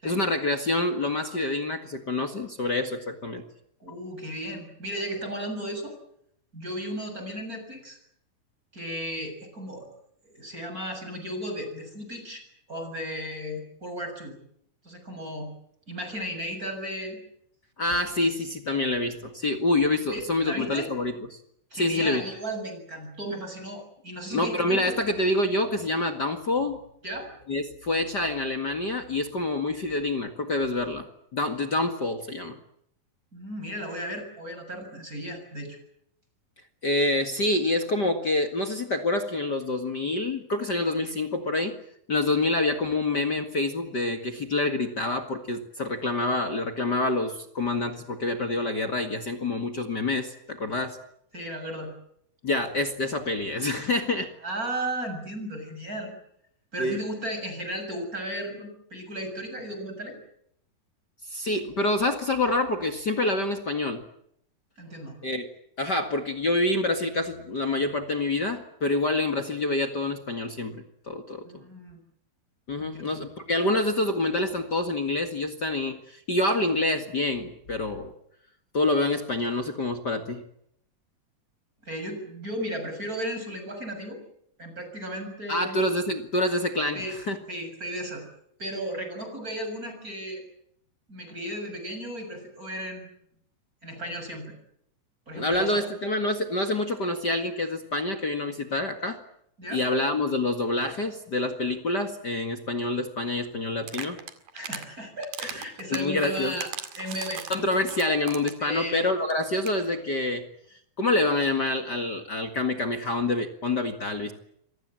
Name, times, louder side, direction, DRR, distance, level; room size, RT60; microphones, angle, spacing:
voice 1, 0.0-3.4 17.8-21.4 21.7-22.2 24.3-26.8 27.5-31.1 31.3-32.6 36.8-41.7 42.1-51.0 52.4-54.3 56.8-57.0 61.2-64.0 65.2-65.5 65.8-71.7 72.7-78.1 78.7-80.4 85.5-87.4 95.4-99.2 99.7-104.2 105.4-105.6 105.9-106.6 107.5-110.4 110.7-114.3, left 2 dB, 35° left, 6 dB, 1.9 m, -27 dB
voice 2, 3.8-6.0 6.5-8.0 8.7-9.9 10.2-12.4 12.7-14.4 14.8-15.5 15.9-17.2 20.1-20.9 21.7-25.0 27.0-27.3 33.3-35.8 51.3-51.9 54.4-56.1 56.7-60.2 64.8-65.2 71.4-72.0 72.8-73.2 81.8-84.2 84.6-85.8 86.9-87.1 87.5-88.3 88.6-90.4 91.1-93.1 93.8-94.5 95.3-95.9 99.6-99.8 104.5-106.7 107.0-107.4 108.6-109.0, equal, 20° right, 6 dB, 7.4 m, -35 dB
sound 1, 103.8-104.9 105.2-108.7 109.0-109.1 109.3-109.4 109.6-109.8, right 8 dB, 75° right, 3.9 m, -38 dB
28.0 x 24.0 x 7.6 m, 0.72 s
omnidirectional pair, 4.1 m